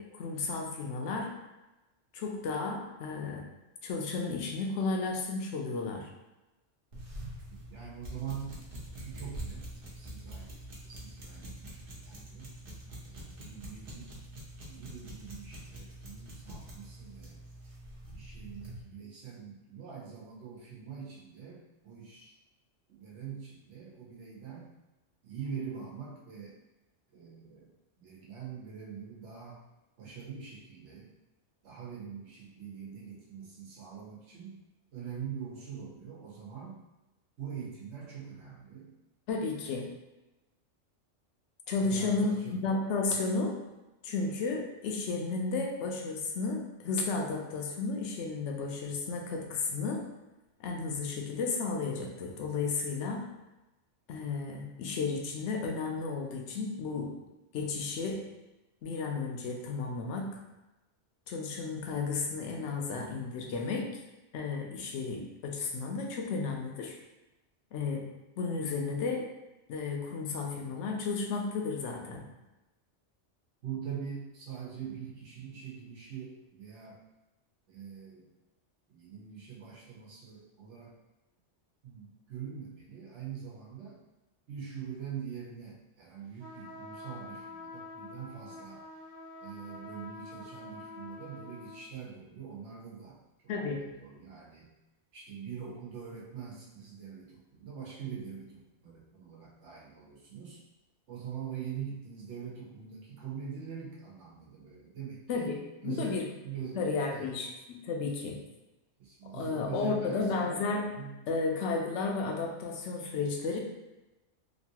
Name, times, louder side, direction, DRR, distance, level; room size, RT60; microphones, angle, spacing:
voice 1, 0.0-1.3 2.1-3.4 3.8-6.1 39.3-39.9 41.7-42.4 42.6-43.6 44.0-50.0 50.6-53.3 54.1-57.1 57.5-58.2 58.8-60.4 61.3-63.9 64.3-67.0 67.7-68.1 68.4-69.3 69.7-72.3 93.5-93.8 105.3-105.5 105.8-106.2 106.8-108.4 109.2-110.9 111.3-113.6, left 4 dB, 75° left, 1 dB, 0.9 m, -33 dB
sound 1, 6.9-18.8, right 1 dB, 55° right, 0.9 m, -45 dB
voice 2, 7.5-8.6 9.0-12.5 13.0-14.1 14.6-17.4 18.1-22.3 22.9-24.7 25.2-26.6 27.1-29.6 30.0-31.1 31.6-34.6 34.9-36.8 37.4-38.9 39.4-39.9 41.8-42.7 43.0-43.2 73.6-77.0 77.7-78.2 78.9-80.9 81.8-84.0 84.5-88.8 89.4-93.2 93.6-94.7 95.1-100.6 101.1-107.3 109.0-110.5 111.0-111.2, right 7 dB, 70° right, -4 dB, 1.1 m, -43 dB
sound 2, 86.4-91.8, left 2 dB, 30° right, 0.6 m, -47 dB
3.0 x 2.6 x 2.8 m, 1.0 s
omnidirectional pair, 1.2 m